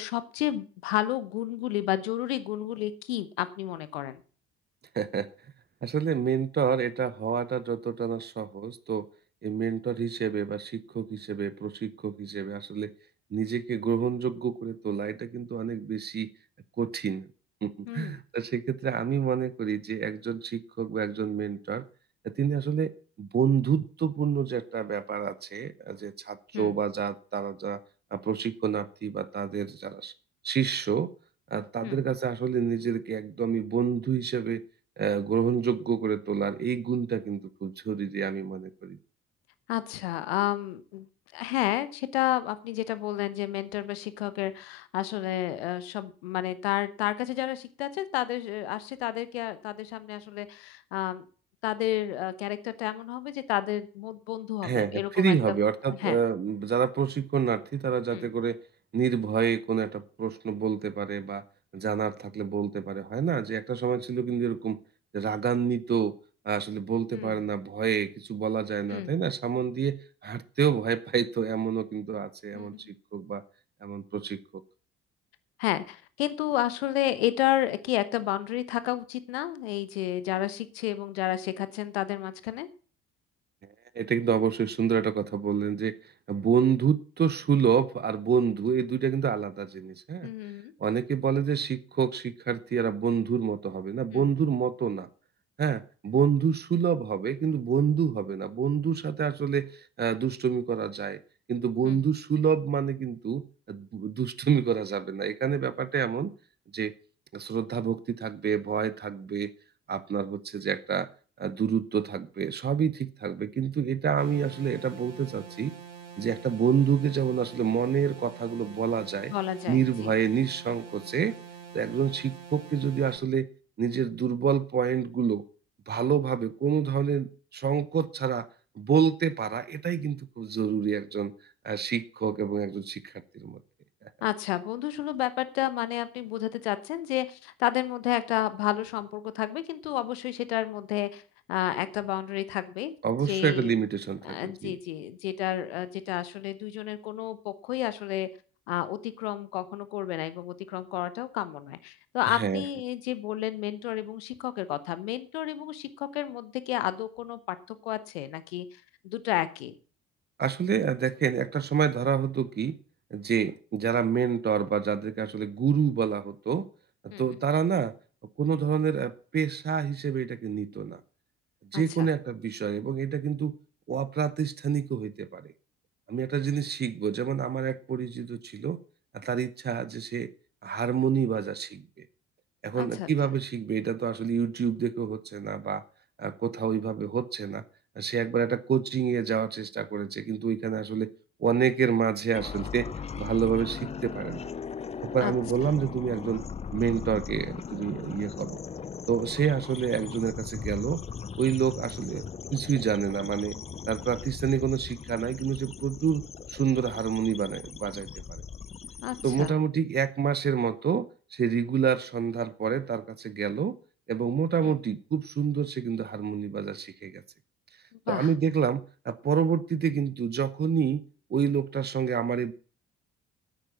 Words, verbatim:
সবচেয়ে ভালো গুণগুলি বা জরুরি গুণগুলি কি আপনি মনে করেন? আসলে মেন্টর এটা হওয়াটা যতটা না সহজ, তো এই মেন্টর হিসেবে বা শিক্ষক হিসেবে, প্রশিক্ষক হিসেবে আসলে নিজেকে গ্রহণযোগ্য করে তোলা এটা কিন্তু অনেক বেশি কঠিন। হুম, তো সেক্ষেত্রে আমি মনে করি যে একজন শিক্ষক বা একজন মেন্টর আ তিনি আসলে বন্ধুত্বপূর্ণ যে একটা ব্যাপার আছে, আ যে ছাত্র হুম, বা যা তারা যা আ প্রশিক্ষণার্থী বা তাদের যারা শিষ্য, আ হুম, তাদের কাছে আসলে নিজেকে একদমই বন্ধু হিসেবে অ্যা গ্রহণযোগ্য করে তোলার এই গুণটা কিন্তু খুব জরুরি আমি মনে করি। আচ্ছা, আম হ্যাঁ, সেটা আপনি যেটা বললেন যে মেন্টর বা শিক্ষকের আসলে আ সব মানে তার তার কাছে যারা শিখতে আছে তাদের আ আসছে তাদেরকে আ তাদের সামনে আসলে আম তাদের আ ক্যারেক্টারটা এমন হবে যে তাদের ব বন্ধু হবে। হ্যাঁ, হ্যাঁ, এরকম ফ্রি একটা হবে। অর্থাৎ আ হ্যাঁ, যারা প্রশিক্ষণার্থী তারা হুম, যাতে করে নির্ভয়ে কোনো একটা প্রশ্ন বলতে পারে বা জানার থাকলে বলতে পারে। হয় না? যে একটা সময় ছিল কিন্তু এরকম রাগান্বিত, আ আসলে বলতে হুম, পারে না, ভয়ে কিছু বলা যায় না। হুম, তাই না? সামন দিয়ে হাঁটতেও ভয় পাইতো, এমনও কিন্তু আছে, হুম, এমন হুম। শিক্ষক বা এমন প্রশিক্ষক। হ্যাঁ, কিন্তু আসলে এটার কি একটা বাউন্ডারি থাকা উচিত না? এই যে যারা শিখছে এবং যারা শেখাচ্ছেন তাদের মাঝখানে? হ্যাঁ, এটা কিন্তু অবশ্যই সুন্দর একটা কথা বললেন যে, বন্ধুত্ব সুলভ আর বন্ধু এই দুই টা কিন্তু আলাদা জিনিস, হ্যাঁ? হুম, হুম, অনেকে বলে যে শিক্ষক, শিক্ষার্থী এরা বন্ধুর মতো হবে। না, হুম, বন্ধুর মতো না। হ্যাঁ? বন্ধু সুলভ হবে কিন্তু বন্ধু হবে না। বন্ধুর সাথে আসলে আ দুষ্টুমি করা যায়। কিন্তু হুম, বন্ধু সুলভ মানে কিন্তু আ দু দুষ্টুমি করা যাবে না। এখানে ব্যাপারটা এমন যে শ্রদ্ধা ভক্তি থাকবে, ভয় থাকবে, আপনার হচ্ছে যে একটা আ দূরত্ব থাকবে, সবই ঠিক থাকবে। কিন্তু এটা আমি আসলে এটা বলতে চাচ্ছি যে, একটা বন্ধুকে যেমন আসলে মনের কথাগুলো বলা যায় বলা যায়। জি। নির্ভয়ে, নিঃসংকোচে, তো একজন শিক্ষককে যদি আসলে নিজের দুর্বল পয়েন্ট গুলো ভালোভাবে কোনো ধরনের সংকোচ ছাড়া বলতে পারা, এটাই কিন্তু খুব জরুরি একজন আ শিক্ষক এবং একজন শিক্ষার্থীর মধ্যে। আচ্ছা, বন্ধুসুলভ ব্যাপারটা মানে আপনি বোঝাতে চাচ্ছেন যে, তাদের মধ্যে একটা ভালো সম্পর্ক থাকবে। কিন্তু অবশ্যই সেটার মধ্যে আ একটা বাউন্ডারি থাকবে। অবশ্যই যেই একটা লিমিটেশন আ থাকে। জি। জি, জি। যেটার আ যেটা আসলে দুই জনের কোনো পক্ষই আসলে আ অতিক্রম কখনো করবে না এবং অতিক্রম করাটাও কাম্য নয়। তো আপনি হ্যাঁ, হ্যাঁ। যে বললেন মেন্টর এবং শিক্ষকের কথা। মেন্টর এবং শিক্ষকের মধ্যে কি আদৌ কোনো পার্থক্য আছে? নাকি দুটো একই? আসলে আ দেখেন, একটা সময় ধরা হতো কি যে যারা মেন্টর বা যাদেরকে আসলে গুরু বলা হতো, হুম, তো হুম। তারা না কোনো ধরনের আ পেশা হিসেবে এটাকে নিত না। আচ্ছা। যেকোনো একটা বিষয়, এবং এটা কিন্তু অপ্রাতিষ্ঠানিকও হইতে পারে। আমি একটা জিনিস শিখবো। যেমন আমার এক পরিচিত ছিল, আ তার ইচ্ছা যে সে হারমোনি বাজা শিখবে। এখন আচ্ছা, আচ্ছা। কিভাবে শিখবে? এটা তো আসলে YouTube দেখেও হচ্ছে না বা আ কোথাও ওইভাবে হচ্ছে না। সে একবার একটা কোচিং এ যাওয়ার চেষ্টা করেছে। কিন্তু ওইখানে আসলে অনেকের মাঝে আসলে ভালোভাবে শিখতে পারে না। এরপর আমি আচ্ছা। বললাম যে, "তুমি একজন মেন্টরকে তুমি ইয়ে করো।" তো সে আসলে একজনের কাছে গেল। ওই লোক আসলে কিছুই জানে না। মানে তার প্রাতিষ্ঠানিক কোনো শিক্ষা নাই। কিন্তু সে প্রচুর সুন্দর হারমোনি বানায় বাজাইতে পারে। তো আচ্ছা। মোটামুটি এক মাসের মতো সে রেগুলার সন্ধ্যার পরে তার কাছে গেল, এবং হুম, মোটামুটি খুব সুন্দর সে কিন্তু হারমোনি বাজা শিখে গেছে। তো বাহ! আমি দেখলাম আ পরবর্তীতে কিন্তু যখনই ওই লোকটার সঙ্গে আমার এই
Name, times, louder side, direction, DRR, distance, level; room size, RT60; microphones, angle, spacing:
voice 1, 0.0-4.2 17.9-18.2 26.5-26.8 31.8-32.0 39.7-41.1 41.3-51.2 51.6-55.6 55.9-56.2 58.1-58.2 67.1-67.5 68.9-69.1 72.5-72.7 75.6-82.7 90.2-90.7 94.1-94.3 101.8-102.0 119.3-120.2 134.2-141.2 141.5-142.9 143.3-143.7 144.2-148.3 148.7-158.7 159.0-159.7 167.1-167.3 171.7-172.1 182.7-183.1 195.2-195.3 209.0-209.6 214.6-214.8 218.1-218.3, left 14 dB, 80° left, 15 dB, 1.0 m, -31 dB
voice 2, 4.9-5.3 5.8-9.1 9.4-12.9 13.3-16.3 16.8-17.3 17.6-21.8 22.2-22.9 23.2-27.8 28.1-30.1 30.4-31.1 31.5-34.6 35.0-39.0 54.6-58.6 58.9-61.4 61.7-64.8 65.1-66.1 66.4-72.7 73.1-73.4 73.8-74.4 83.9-85.9 86.3-90.3 90.8-95.1 95.6-101.2 101.5-106.3 106.7-106.9 107.3-109.5 109.9-111.1 111.4-115.7 116.2-119.3 119.7-121.3 121.7-123.5 123.8-125.4 125.9-128.5 128.8-131.3 131.6-133.6 143.0-144.8 152.3-152.6 160.4-162.7 163.1-166.7 167.2-167.9 168.4-171.0 171.7-173.5 173.9-175.5 176.1-178.8 179.1-180.3 180.6-182.0 182.6-185.8 186.2-187.6 188.0-191.1 191.4-192.9 193.2-194.5 195.0-196.4 196.7-198.6 199.1-201.0 201.4-202.2 202.5-203.6 203.9-206.2 206.5-208.4 209.2-213.8 214.1-217.2 218.1-221.0 221.3-222.5, right 7 dB, 30° right, 17 dB, 0.8 m, -28 dB
sound 1, 114.2-123.2, right 7 dB, 55° right, 4.3 m, -45 dB
sound 2, 192.3-209.5, left 6 dB, 20° left, 0.5 m, -39 dB
9.2 x 9.1 x 7.3 m, 0.40 s
hypercardioid pair, 50°, 31 cm